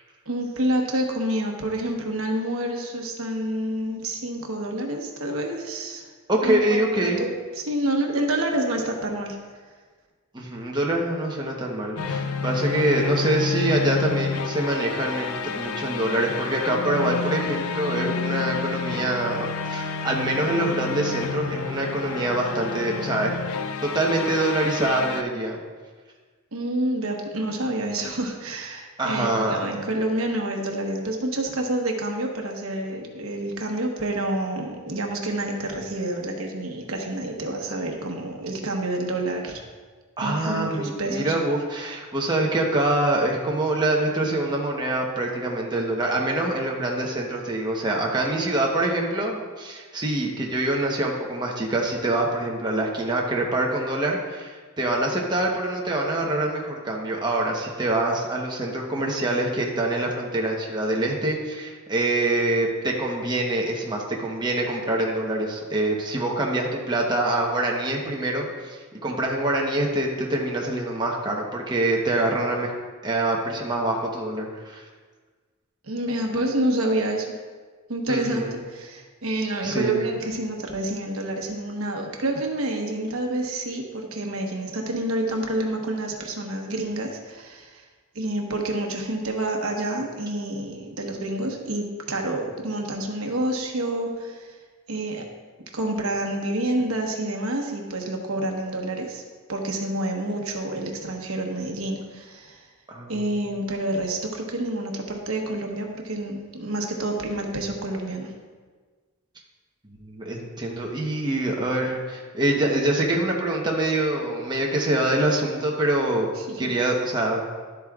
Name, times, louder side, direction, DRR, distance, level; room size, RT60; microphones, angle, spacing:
voice 1, 0.3-6.1 6.4-9.4 26.5-39.6 40.2-41.4 75.8-77.3 77.9-87.8 88.1-94.6 94.9-95.2 95.7-99.2 99.5-102.7 103.1-108.3 116.4-116.7, right 1 dB, 70° right, 2 dB, 1.1 m, -28 dB
voice 2, 6.3-7.2 10.3-23.3 23.8-25.6 29.0-29.6 40.2-72.7 73.0-74.8 78.1-78.5 79.6-80.0 102.9-103.1 110.0-116.3 116.6-117.6, right 1 dB, 20° right, -2 dB, 1.0 m, -25 dB
sound 1, 12.0-25.2, left 5 dB, 90° left, 0.5 m, -29 dB
11.5 x 8.2 x 2.4 m, 1.5 s
head